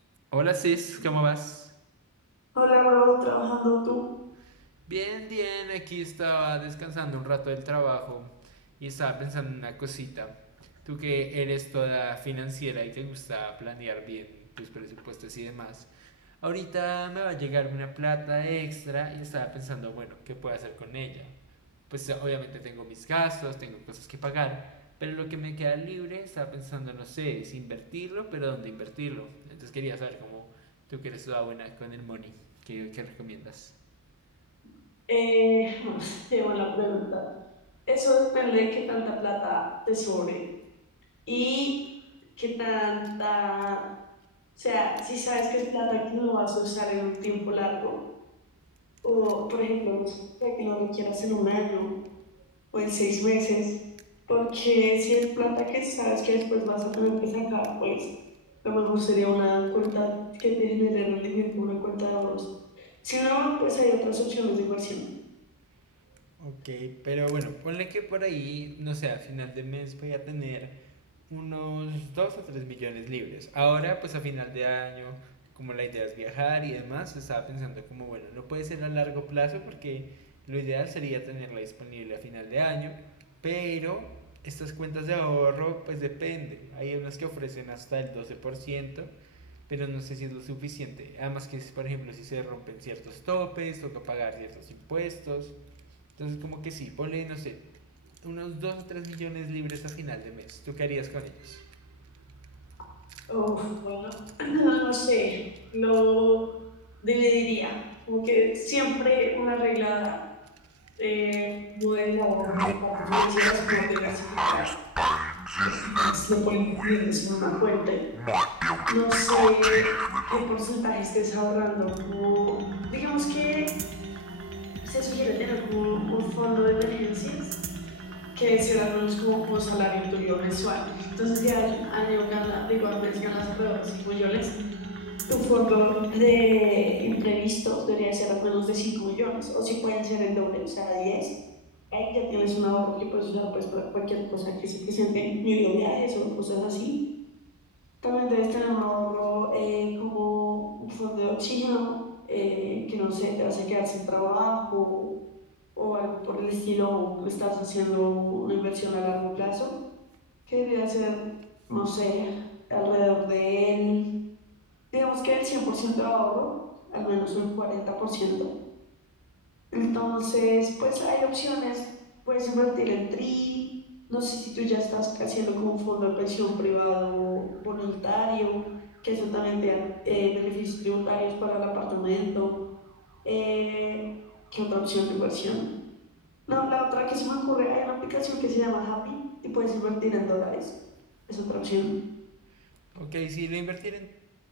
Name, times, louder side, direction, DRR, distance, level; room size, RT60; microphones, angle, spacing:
voice 1, 0.3-1.7 4.9-8.3 8.8-10.4 10.9-16.1 16.4-21.3 21.9-24.6 25.0-30.5 30.9-32.3 32.7-33.7 66.4-70.7 71.3-75.2 75.6-80.0 80.5-83.0 83.4-84.1 84.4-89.1 89.7-95.5 96.2-97.6 98.2-101.6 103.2-103.3 104.1-104.3 181.1-181.2 184.8-185.4 192.9-194.1, right 4 dB, 85° right, 9 dB, 1.1 m, -32 dB
voice 2, 2.5-4.0 35.1-37.3 37.9-40.4 41.3-41.7 42.4-43.8 44.6-47.9 49.0-51.9 52.7-53.7 54.3-58.0 58.6-60.1 60.4-62.4 62.8-65.0 103.3-104.1 104.4-105.4 105.7-106.4 107.0-107.8 108.1-110.2 111.0-114.7 115.6-118.0 118.9-119.9 120.3-122.6 122.9-123.7 124.8-127.4 128.4-134.5 135.3-141.3 141.9-147.0 148.0-151.9 152.3-155.1 155.8-159.7 160.5-161.2 161.7-162.3 162.7-164.1 164.9-166.5 166.9-168.5 169.7-171.8 172.3-173.6 174.1-178.6 179.0-179.8 180.0-182.6 183.2-184.0 184.5-185.6 186.5-189.2 189.4-190.7 191.3-192.0, left 1 dB, 60° left, 1 dB, 4.8 m, -26 dB
sound 1, 112.4-117.1 117.4-120.7, right 1 dB, 5° right, 0.8 m, -28 dB
sound 2, 121.9-137.3, right 2 dB, 60° right, 1.5 m, -37 dB
12.5 x 8.7 x 9.6 m, 0.94 s
head